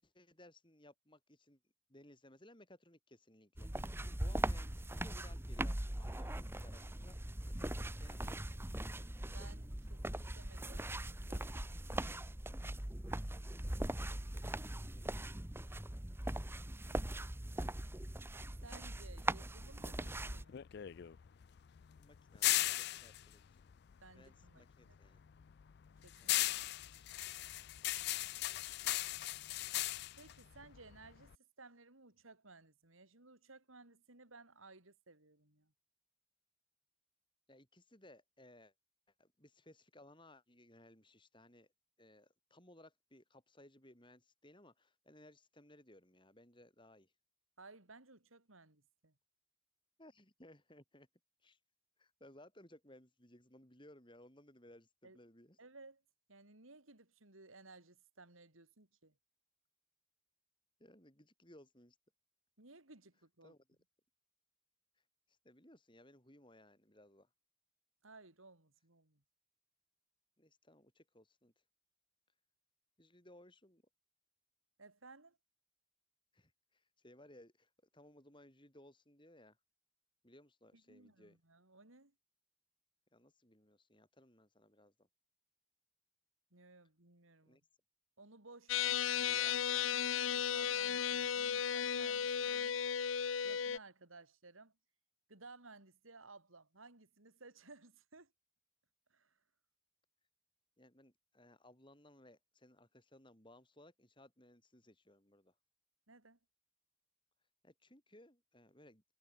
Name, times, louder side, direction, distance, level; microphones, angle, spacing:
voice 1, 0.0-1.6 1.9-8.7 13.5-14.6 16.5-17.0 22.0-23.7 24.1-25.2 26.2-26.6 37.5-38.7 39.2-41.7 42.0-47.1 50.0-51.1 51.4-51.6 52.0-55.6 60.8-62.0 63.4-63.6 65.0-67.3 70.4-71.5 73.0-73.8 76.3-79.6 80.2-81.4 83.1-85.1 87.5-87.6 89.1-89.6 100.8-105.5 107.6-109.0, left 1 dB, 25° left, 7.9 m, -62 dB
sound 1, 3.6-20.4, right 1 dB, 10° right, 1.0 m, -41 dB
voice 2, 9.3-11.7 18.6-20.6 24.0-25.1 26.0-27.2 30.2-35.7 47.6-49.2 55.0-55.2 55.6-56.0 56.3-59.2 62.6-63.6 68.0-69.2 74.8-75.4 80.7-82.1 86.5-87.6 88.2-92.8 93.4-94.8 95.3-98.3 99.1-99.4 106.1-106.4, right 3 dB, 85° right, 3.8 m, -59 dB
sound 2, 20.1-24.6 24.9-31.3, left 16 dB, 55° left, 0.4 m, -38 dB
sound 3, 88.7-93.8, left 8 dB, 75° left, 0.7 m, -35 dB
head